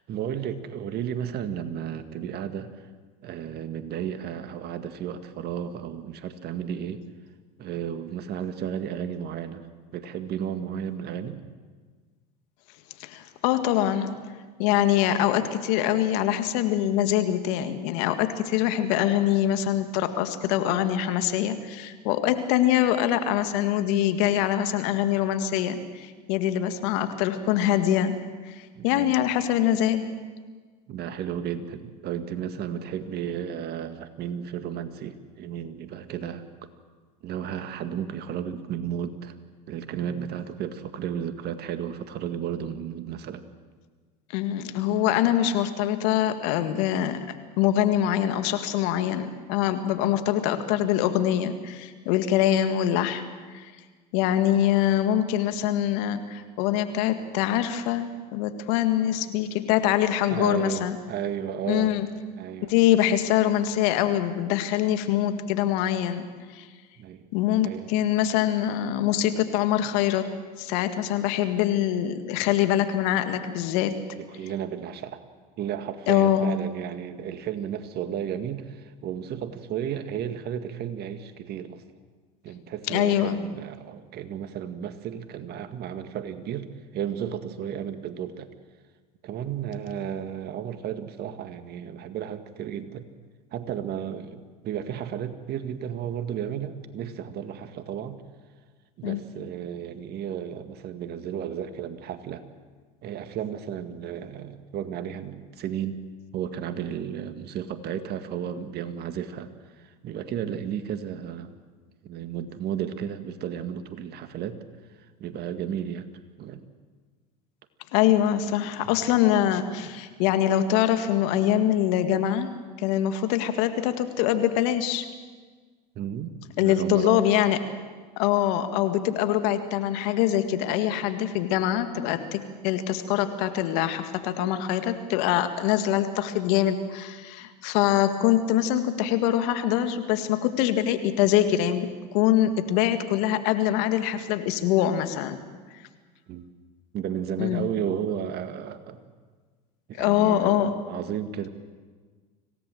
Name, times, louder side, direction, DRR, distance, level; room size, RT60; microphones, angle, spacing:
voice 1, 0.0-2.7 3.2-7.0 7.6-9.6 9.9-11.4 28.8-29.1 30.9-36.4 37.2-39.4 39.7-43.4 60.3-61.9 62.4-62.7 67.0-67.3 67.6-68.0 74.1-75.2 75.6-81.8 82.4-88.5 89.2-93.1 93.5-98.2 99.0-102.4 103.0-106.0 106.3-109.5 109.8-111.6 112.0-114.6 115.2-116.1 116.4-116.6 118.8-119.0 126.0-126.3 126.6-127.2 146.3-146.5 146.9-149.0 149.9-151.5, right 9 dB, 50° right, 9 dB, 1.9 m, -33 dB
voice 2, 13.0-14.2 14.6-28.2 28.4-30.0 44.3-53.2 53.5-53.7 54.1-61.0 61.7-62.1 62.6-66.7 67.3-70.3 70.6-73.9 76.1-76.6 82.9-83.4 99.0-99.2 117.9-122.5 122.8-125.1 126.6-127.6 128.2-145.4 147.4-147.6 150.0-150.7, left 11 dB, 70° left, 9 dB, 2.0 m, -24 dB
25.5 x 17.5 x 7.7 m, 1.4 s
hypercardioid pair, 85°, 21 cm